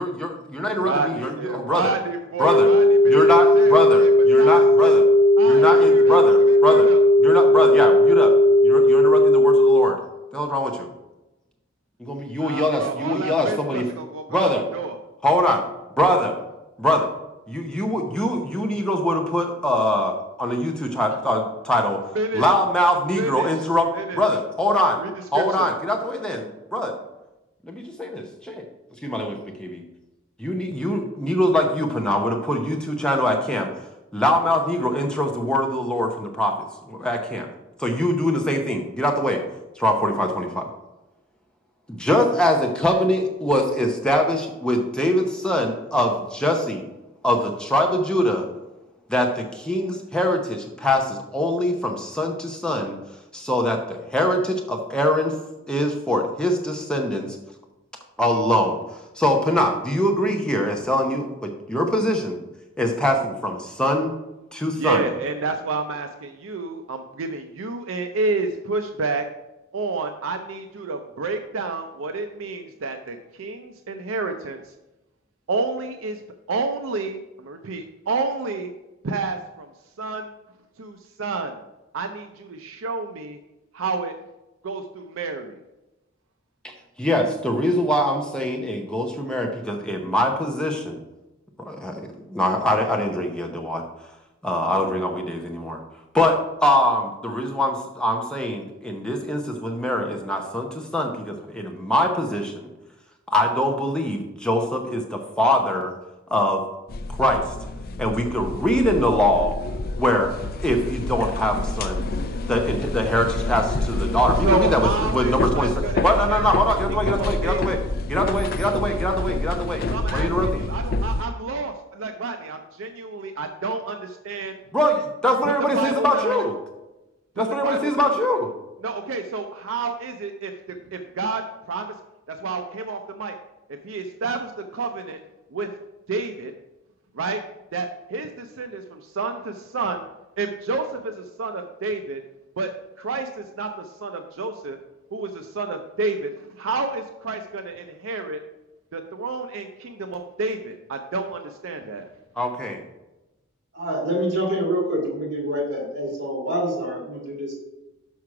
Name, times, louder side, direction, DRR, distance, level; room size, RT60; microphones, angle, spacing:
voice 1, 0.0-1.9 2.4-2.7 3.1-5.1 5.5-6.9 7.2-8.3 8.6-10.0 10.3-10.9 12.0-13.9 14.3-14.7 15.2-15.6 16.0-16.4 16.8-17.1 17.5-22.0 22.3-23.9 24.1-25.0 25.3-26.9 27.6-28.6 29.0-29.8 30.4-33.7 34.1-36.5 36.9-37.5 37.8-39.4 39.8-40.6 41.9-46.8 47.2-48.5 49.1-53.0 53.3-55.3 55.7-57.3 58.2-58.8 59.2-62.4 62.8-64.1 64.5-65.0 86.6-86.7 87.0-91.0 91.7-93.8 94.4-95.8 96.1-102.7 103.3-105.9 106.3-106.6 107.2-107.4 108.0-109.6 110.0-110.3 110.6-112.0 112.5-115.7 116.0-117.8 118.1-119.8 120.1-120.6 124.7-126.5 127.4-128.5 152.4-152.8, left 1 dB, 5° left, 2 dB, 0.7 m, -23 dB
voice 2, 0.7-4.1 4.4-5.0 5.4-7.0 12.4-15.0 22.1-22.4 23.2-23.5 23.9-24.2 25.0-25.7 64.8-69.2 69.7-74.7 75.5-76.2 76.5-78.7 79.0-79.7 80.0-80.3 80.8-81.6 81.9-83.4 83.7-84.1 84.6-85.6 114.4-116.6 116.9-117.8 119.9-124.6 125.4-126.5 127.4-128.2 128.8-131.4 131.7-131.9 132.3-133.3 133.8-135.2 135.5-135.7 136.1-136.5 137.1-137.4 137.7-140.0 140.4-142.2 142.6-142.7 143.0-144.8 145.1-148.4 148.9-152.1, right 3 dB, 80° right, 6 dB, 0.5 m, -29 dB
sound 1, 2.4-9.8, left 1 dB, 70° left, 0.8 m, -15 dB
sound 2, 106.9-121.2, left 2 dB, 50° left, 0.4 m, -27 dB
voice 3, 153.7-157.6, equal, 60° right, -2 dB, 2.7 m, -26 dB
6.2 x 5.8 x 4.8 m, 0.99 s
head